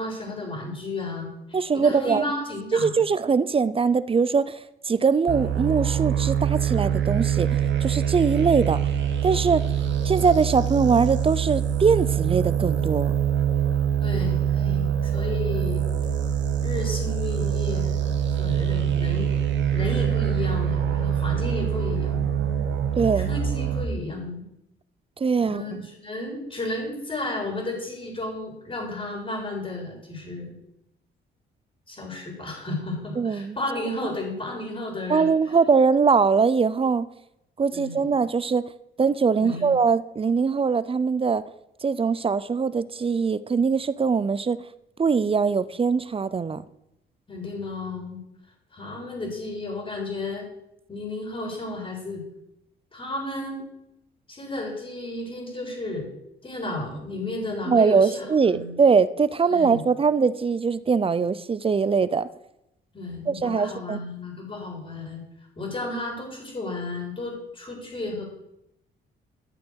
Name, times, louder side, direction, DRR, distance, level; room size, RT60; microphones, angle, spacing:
voice 1, 0.0-2.9 14.0-15.8 16.6-18.0 18.3-19.4 19.7-22.3 23.2-24.5 25.4-30.6 31.9-35.6 37.7-38.1 39.4-39.7 47.3-48.2 48.7-50.5 50.9-52.2 52.9-53.7 54.3-56.1 56.4-58.8 59.5-59.8 62.9-65.2 65.6-68.2, left 2 dB, 30° left, 0 dB, 3.8 m, -33 dB
voice 2, 1.5-2.2 2.7-4.6 4.9-7.5 7.8-8.8 9.2-9.7 10.0-13.1 22.9-23.3 25.2-25.9 33.2-33.6 35.1-37.1 37.6-38.6 39.0-41.4 41.8-44.6 45.0-46.6 57.7-62.3 63.3-64.0, right 5 dB, 30° right, 16 dB, 0.6 m, -22 dB
sound 1, 5.3-23.8, right 9 dB, 65° right, 1.7 m, -24 dB
11.5 x 6.8 x 6.4 m, 0.83 s
cardioid pair, 90°, 20 cm